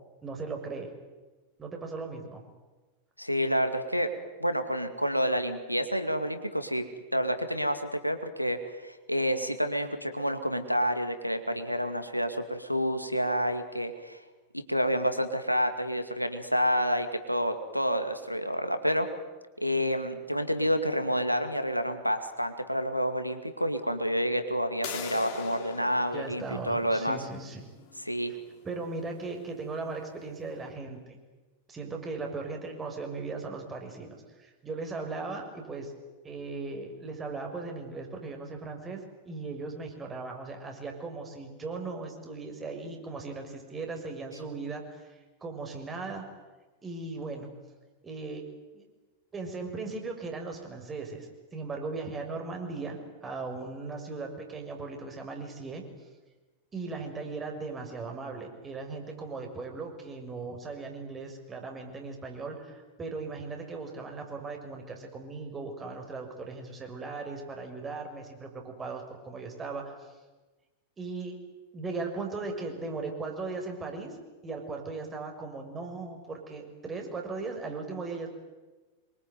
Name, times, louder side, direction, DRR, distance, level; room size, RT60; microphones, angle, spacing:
voice 1, 0.2-0.9 1.6-2.4 26.1-27.6 28.6-31.2 31.7-35.9 36.2-46.2 46.8-47.5 48.0-48.5 48.7-48.8 49.3-55.8 56.7-70.0 71.0-71.4 71.7-74.2 74.4-78.3, right 3 dB, 20° right, 3 dB, 6.4 m, -38 dB
voice 2, 3.2-4.1 4.4-6.9 7.1-14.2 14.5-19.1 19.6-27.2 28.0-28.3, equal, 90° left, 7 dB, 2.3 m, -29 dB
sound 1, 24.8-30.4, left 7 dB, 45° left, 4.2 m, -44 dB
26.5 x 23.0 x 9.5 m, 1.2 s
figure-of-eight pair, 90°, 0 cm